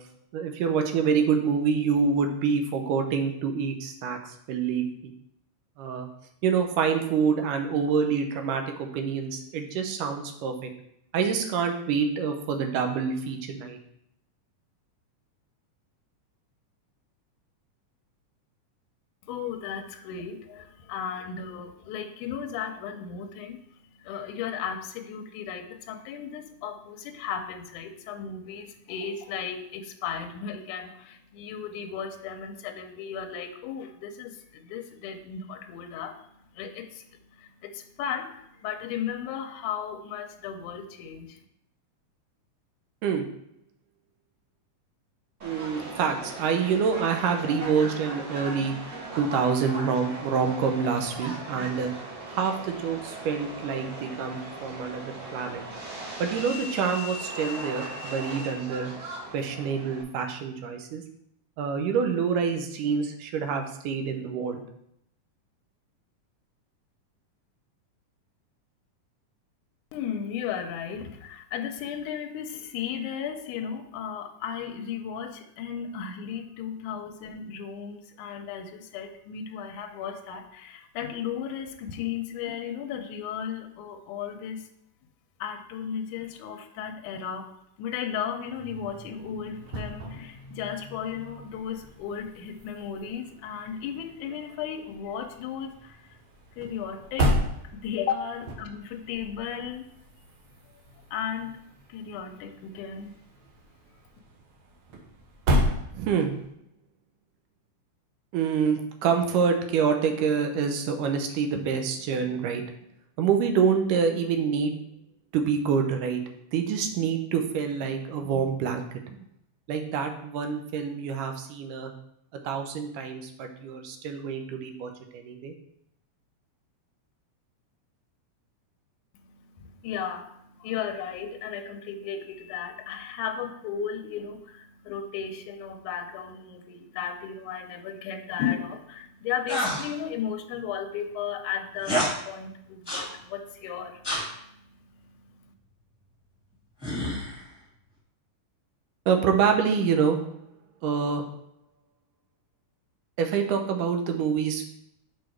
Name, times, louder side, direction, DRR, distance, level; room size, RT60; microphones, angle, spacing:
voice 1, 0.3-5.1 5.8-6.1 6.4-10.7 11.1-13.8 43.0-43.3 45.4-48.8 49.2-51.9 52.3-55.6 56.2-58.9 59.3-61.0 61.6-64.6 105.9-106.4 108.3-112.7 113.2-114.8 115.3-116.2 116.5-118.8 119.7-121.9 122.4-125.5 149.1-150.2 150.8-151.3 153.2-154.6, right 6 dB, 80° right, 5 dB, 2.4 m, -26 dB
voice 2, 19.2-41.4 69.9-84.7 85.4-87.5 87.8-96.2 96.6-99.9 100.7-100.8 101.1-101.6 101.9-103.1 129.1-145.5, left 8 dB, 80° left, 4 dB, 2.0 m, -35 dB
Subway metro underground, 45.4-60.0, right 2 dB, 40° right, 1.6 m, -38 dB
sound 1, 88.4-106.5, equal, 60° right, 1.6 m, -34 dB
sound 2, 139.5-139.9 141.8-142.1 142.9-143.1 144.0-144.3 146.8-147.5, equal, 15° left, 1.0 m, -28 dB
6.2 x 4.9 x 4.6 m, 0.75 s
omnidirectional pair, 3.7 m